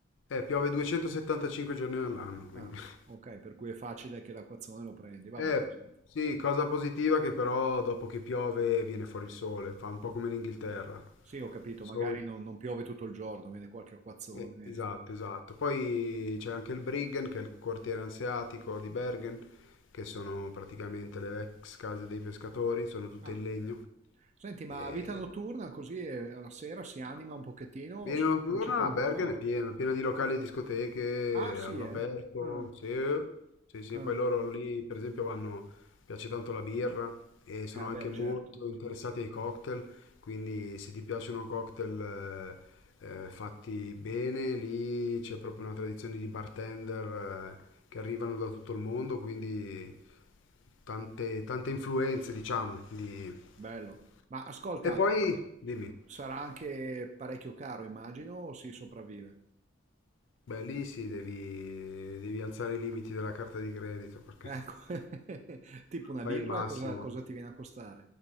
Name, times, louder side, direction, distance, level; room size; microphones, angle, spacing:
voice 1, 0.3-3.0 5.4-5.7 6.1-11.0 11.9-12.2 14.3-19.4 20.0-23.8 24.7-25.0 28.1-33.3 33.7-35.6 36.1-37.1 37.5-39.9 40.3-42.5 43.0-47.6 47.9-49.9 50.9-53.4 54.8-55.9 60.5-64.2 66.2-67.1, left 4 dB, 75° left, 0.4 m, -34 dB
voice 2, 3.1-5.5 11.3-14.8 23.2-23.4 24.4-28.2 28.5-29.3 31.3-32.1 32.4-32.7 33.9-34.2 37.7-38.4 53.6-54.0 54.3-55.0 56.1-59.3 64.4-68.0, right 3 dB, 35° right, 0.3 m, -41 dB
4.5 x 2.6 x 4.1 m
head